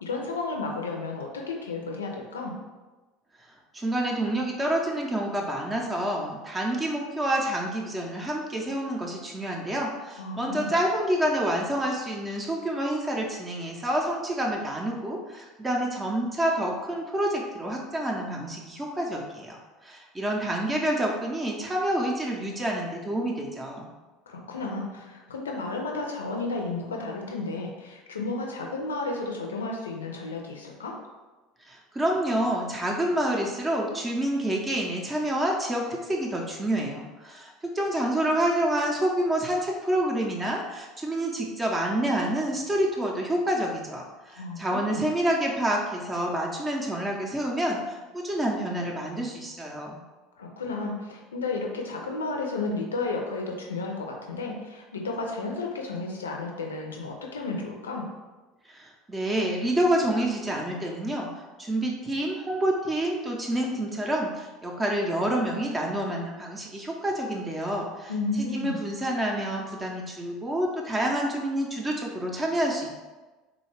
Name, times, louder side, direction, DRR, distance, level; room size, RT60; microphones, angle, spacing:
voice 1, 0.0-2.5 10.2-10.7 24.3-31.0 44.4-45.1 50.4-58.1 68.1-68.8, left 3 dB, 75° left, 1 dB, 0.5 m, -32 dB
voice 2, 3.7-23.9 31.7-50.0 58.7-61.3 61.6-68.1 68.4-73.0, right 1 dB, 15° right, -1 dB, 0.6 m, -28 dB
3.6 x 2.3 x 3.2 m, 1.2 s
figure-of-eight pair, 70°, 0 cm